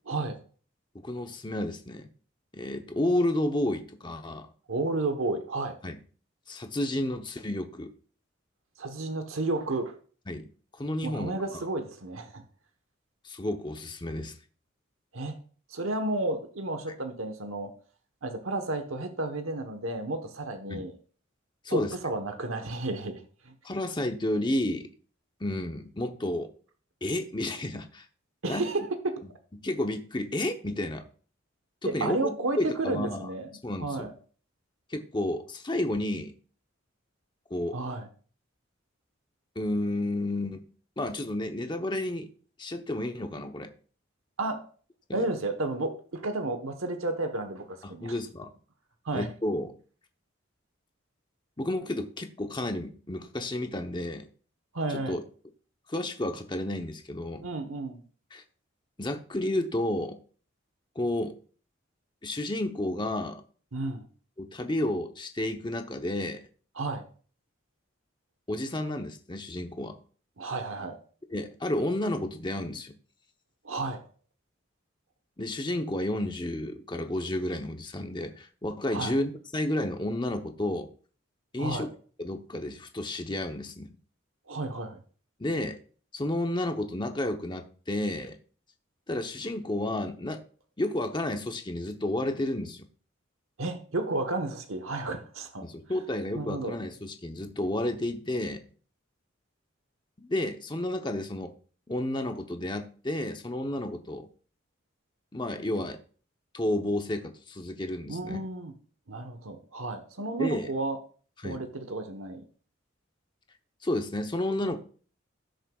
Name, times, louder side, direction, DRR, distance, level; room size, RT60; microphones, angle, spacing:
voice 1, 0.1-0.4 4.7-5.8 8.8-9.9 11.0-12.4 15.1-15.4 15.7-17.7 18.2-20.9 21.7-23.5 28.4-29.1 31.8-33.5 33.8-34.1 37.7-38.1 44.4-44.6 45.1-48.1 49.0-49.3 54.7-55.2 57.4-58.0 63.7-64.0 66.8-67.0 70.4-71.0 73.6-74.0 78.9-79.2 81.6-81.9 84.5-85.0 93.6-95.6 96.3-96.8 108.1-108.7 109.1-111.0 111.4-112.4, right 2 dB, 90° right, 6 dB, 1.2 m, -32 dB
voice 2, 0.9-2.1 2.5-4.5 5.8-6.0 6.5-7.9 10.3-10.5 10.8-11.3 13.2-14.3 20.7-20.9 21.6-21.9 23.6-24.9 25.4-26.5 27.0-28.0 28.5-28.7 29.6-31.1 31.8-33.3 33.6-34.1 34.9-36.3 37.5-37.8 39.6-40.6 41.0-42.3 42.6-43.7 45.1-45.3 47.8-48.5 49.1-49.7 51.6-54.3 54.9-55.2 55.9-57.5 58.3-58.4 59.0-60.2 61.0-61.3 62.2-63.4 64.4-66.4 68.5-70.0 71.3-72.9 75.4-80.9 81.5-81.9 82.2-83.9 85.4-85.8 86.1-88.4 89.1-90.4 90.8-92.9 95.6-98.6 100.2-101.5 101.9-104.3 105.3-106.0 106.5-108.4 110.4-110.7 111.4-111.6 113.8-114.8, left 1 dB, 25° left, 6 dB, 0.8 m, -31 dB
17.0 x 6.5 x 2.4 m, 0.41 s
head